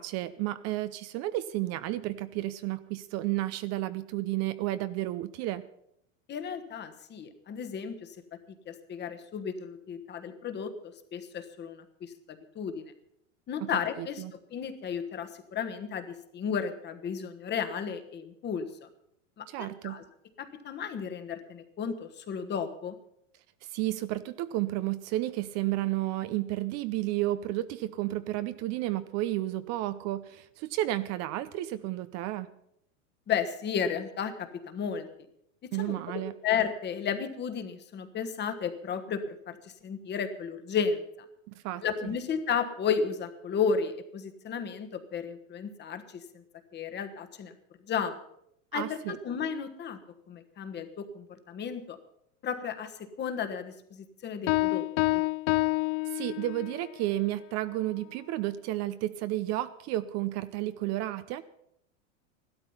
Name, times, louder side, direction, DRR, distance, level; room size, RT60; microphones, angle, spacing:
voice 1, 0.0-5.6 13.6-13.7 14.0-14.3 19.5-20.0 23.7-32.5 35.7-36.3 41.5-42.1 48.7-49.2 56.1-61.4, right 15 dB, 40° right, 14 dB, 0.7 m, -32 dB
voice 2, 6.3-8.1 8.7-12.8 13.5-14.2 14.5-18.7 19.4-20.0 20.4-22.9 33.3-35.1 35.8-41.0 41.8-46.4 46.7-47.5 47.9-48.2 48.7-50.0 50.3-52.0 52.4-54.8 55.1-55.2, left 6 dB, 25° left, 8 dB, 1.3 m, -33 dB
Piano, 54.5-56.8, left 22 dB, 65° left, 0.6 m, -28 dB
14.5 x 12.5 x 5.6 m, 0.75 s
supercardioid pair, 125°, 38 cm